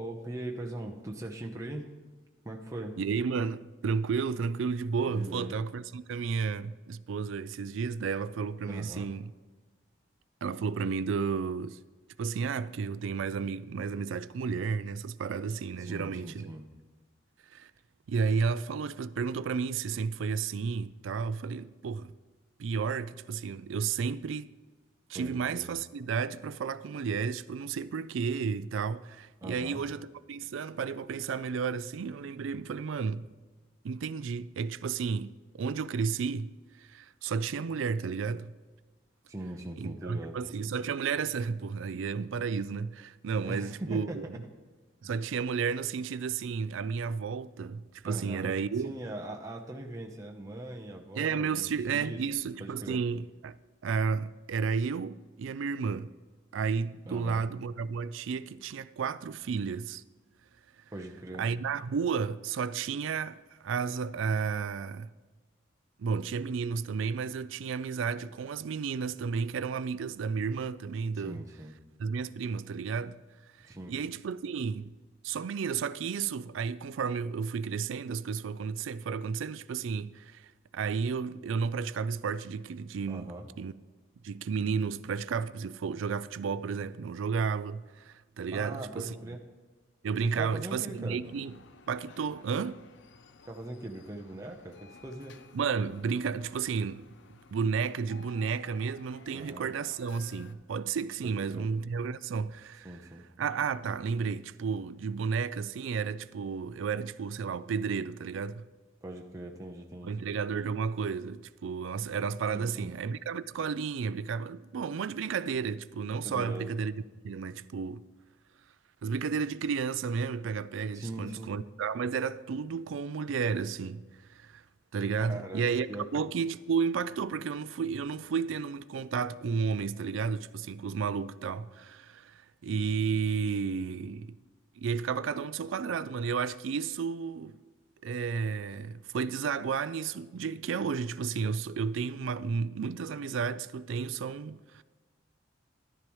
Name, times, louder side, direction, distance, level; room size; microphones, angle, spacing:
voice 1, 0.0-1.9 2.4-3.0 5.1-5.6 8.7-9.1 15.8-16.6 25.1-25.7 29.4-29.8 39.3-40.4 43.4-44.4 45.0-45.1 48.0-48.5 48.8-52.2 52.6-53.0 57.1-57.5 60.9-61.5 71.2-71.8 73.7-74.0 83.1-83.5 88.5-89.4 90.2-91.2 93.4-95.3 99.3-99.7 101.2-101.7 102.8-103.3 109.0-110.3 112.5-113.0 116.2-116.7 120.9-121.5 125.2-126.1, right 1 dB, 15° right, 0.8 m, -41 dB
voice 2, 3.0-9.3 10.4-11.8 12.2-16.5 17.5-17.7 18.1-22.1 22.6-24.5 25.1-33.3 33.8-36.5 36.8-38.5 39.8-44.3 45.0-48.9 51.2-53.6 53.8-56.1 56.5-60.0 61.4-65.1 66.0-71.4 72.0-73.2 73.9-74.9 75.2-80.5 80.7-83.7 84.2-89.3 90.0-91.5 91.9-92.8 95.5-97.1 97.5-103.0 103.4-108.7 110.1-116.9 117.2-118.0 119.0-124.0 124.3-124.6 124.9-125.9 126.1-134.4 134.8-137.6 138.0-144.8, right 5 dB, 80° right, 0.4 m, -32 dB
sound 1, 91.2-100.5, left 4 dB, 65° left, 0.5 m, -55 dB
11.5 x 10.5 x 3.1 m
head